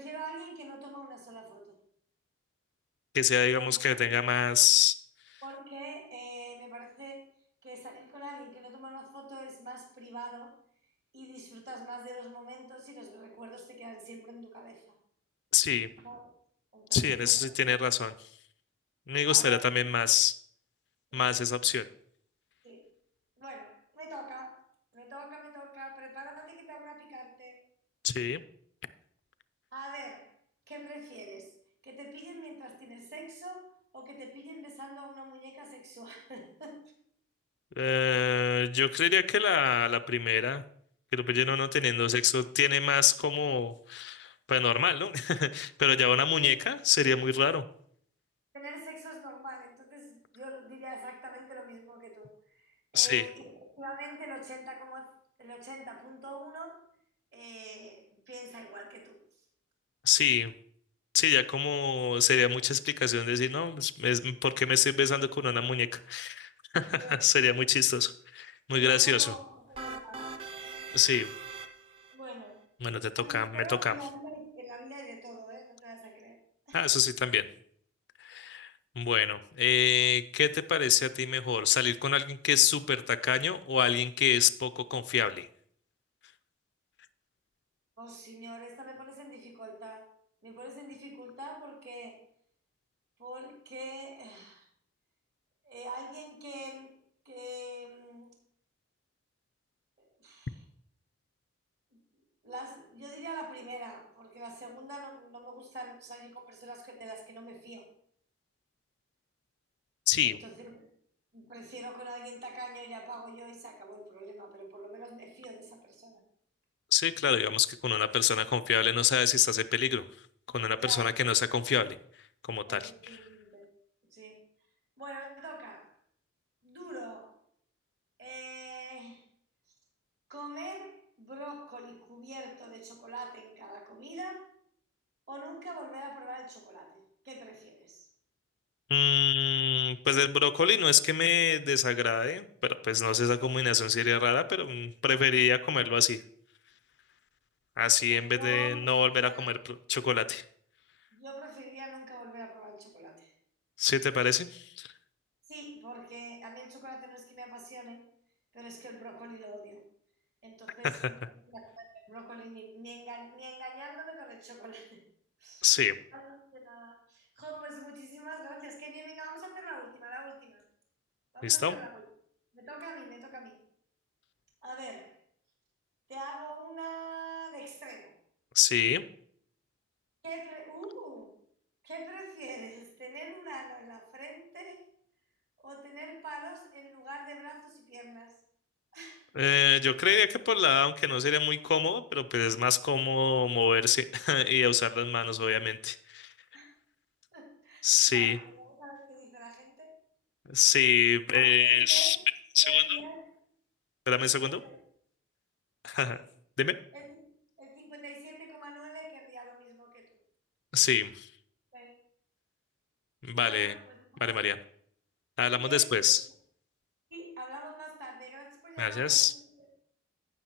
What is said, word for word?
Prefiero a alguien que no toma una sola foto. Que sea, digamos, que tenga más... Porque eh, me parece que salir con alguien que no toma una foto es más privado y disfrutas más de los momentos y los recuerdos te quedan siempre en tu cabeza. Sí, sí, en eso sí Entonces, tienes razón. Me gustaría vale, también más, más esa opción. sí. Bueno, me toca, me toca, me toca. Prepárate que te hago una picante. Sí. A ver, ¿qué prefieres? ¿Que te pillen mientras tienes sexo o que te pillen besando a una muñeca sexual? Eh, yo creería que la, la primera, que lo pillen uno teniendo sexo, tiene más como, pues normal, ¿no? Pero ya una muñeca sería muy raro. Tener sexo es normal, entonces yo diría exactamente lo mismo que tú. Sí, Eh, y efectivamente el ochenta, como el ochenta punto uno eh, piensa igual que tú. sí, sí, ya como sería mucha explicación decir, no, pues, es- ¿por qué me estoy besando con una muñeca? Sería muy chistoso, muy Todo el gracioso. mundo pensaba. Sí, Bueno, bueno, te toca, me recuerda que en toca. la vida, en la vida hay de todo, ¿eh? No te vas a creer. Ah, eso sí también. Bueno, eh, ¿qué te parece a ti mejor? ¿Salir con alguien que es súper tacaño o alguien que es poco confiable? Oh, señor, esta me pones en dificultad. Me pones en dificultad porque, porque eh, alguien que, que mm, las, yo diría la primera, porque la segunda no, no me gusta salir con personas que- de las que no me fío. Sí, Entonces, prefiero con alguien tacaño y ya pago yo y se acabó el problema, pero por lo menos me fío de esa persona. sí, claro, digamos que con una persona confiable no sabes si estás en peligro, con una persona Claro, que no sea confiable como tal. efectivamente. Sí. Bueno, me toca. Duro. Eh, comer brócoli cubierto de chocolate en cada comida o nunca volver a probar el chocolate. ¿Qué prefieres? Mm, pues el brócoli no es que me desagrade, pero pues no sé, esa combinación sería rara, pero mm, preferiría comerlo así, así en vez de Yo, no volver a comer pro- chocolate. yo preferiría nunca volver a probar el chocolate. ¿Sí te parece? Sí, porque a mí el chocolate no es que me apasione, pero es que el brócoli lo odio. Entonces, no quisiera comerme el brócoli ni, ni, enga- ni engañándome con el chocolate. Sí, Así que nada. Jo, pues muchísimas gracias. Qué bien, venga, vamos a hacer la última, la última. Vamos a hacer la ¿listo? última. Me toca a mí, me toca a mí. A ver, te hago una de extremo. Sí. ¿Qué, pre- uh, ¿qué prefieres? ¿Tener un ano en la frente o tener palos en lugar de brazos y piernas? Eh, yo creería que por la, aunque no sería muy cómodo, pero pues es más cómodo moverse y usar las manos, obviamente. Bueno, Sí, vamos a ver qué dice la gente. sí. eh, espera un segundo. Espérame un segundo. Dime. El, el cincuenta y siete coma nueve querría lo mismo que tú. Sí, Sí. Bueno, vale, pues vale, nada. María. Hablamos Eh, después. sí, hablamos más tarde. Gracias por llamarme. Gracias.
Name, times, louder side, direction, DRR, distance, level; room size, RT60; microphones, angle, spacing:
voice 1, 0.0-1.8 3.5-4.1 5.4-7.2 7.6-10.5 11.1-14.8 16.0-16.3 16.7-17.9 19.3-19.7 21.1-21.2 22.6-22.8 23.4-24.6 24.9-27.6 29.7-30.3 30.7-31.5 31.8-36.8 41.9-42.1 46.3-46.5 48.5-53.5 53.8-55.1 55.4-56.8 57.3-59.2 67.0-67.2 68.7-70.3 72.1-72.6 73.2-76.4 76.7-76.8 88.0-90.1 90.4-92.2 93.2-94.7 95.6-96.9 97.2-98.3 100.0-100.6 102.4-107.8 110.2-110.9 111.3-116.2 120.8-121.2 122.7-123.7 124.1-124.4 125.0-125.9 126.6-127.4 128.2-129.3 130.3-134.5 135.3-138.1 148.1-149.5 151.1-153.3 155.5-158.1 158.5-159.8 160.4-161.2 161.4-165.0 165.4-165.7 166.1-170.6 171.3-172.0 172.5-173.6 174.6-175.2 176.1-178.1 180.2-181.3 181.8-184.8 185.6-188.3 188.9-189.3 196.5-196.7 197.3-199.9 201.3-202.2 202.6-203.2 204.1-204.8 206.1-206.3 206.9-207.3 207.6-210.2 211.7-211.9 213.4-214.4 215.4-216.2 217.1-219.2 219.6-219.8, right 1 dB, 55° right, -1 dB, 3.0 m, -45 dB
voice 2, 3.1-4.9 15.5-15.9 16.9-18.1 19.1-20.3 21.1-21.9 28.0-28.4 37.8-40.6 41.1-47.6 52.9-53.2 60.0-60.5 61.1-69.3 70.9-71.3 72.8-73.9 76.7-77.5 78.2-78.7 79.0-85.5 110.1-110.4 116.9-120.0 120.5-122.0 122.4-122.8 138.9-146.2 147.8-149.5 149.9-150.4 153.8-154.9 161.0-161.1 165.6-165.9 171.4-171.8 178.6-179.1 189.4-196.3 197.8-198.4 200.5-202.2 202.5-203.0 204.1-204.6 205.8-206.2 206.6-206.7 210.7-211.3 213.2-213.7 214.2-214.6 215.4-216.2 218.8-219.3, left 9 dB, 60° left, 14 dB, 0.4 m, -26 dB
sound 1, 69.8-72.1, right 4 dB, 30° right, 0.7 m, -41 dB
16.5 x 5.9 x 2.9 m, 0.62 s
head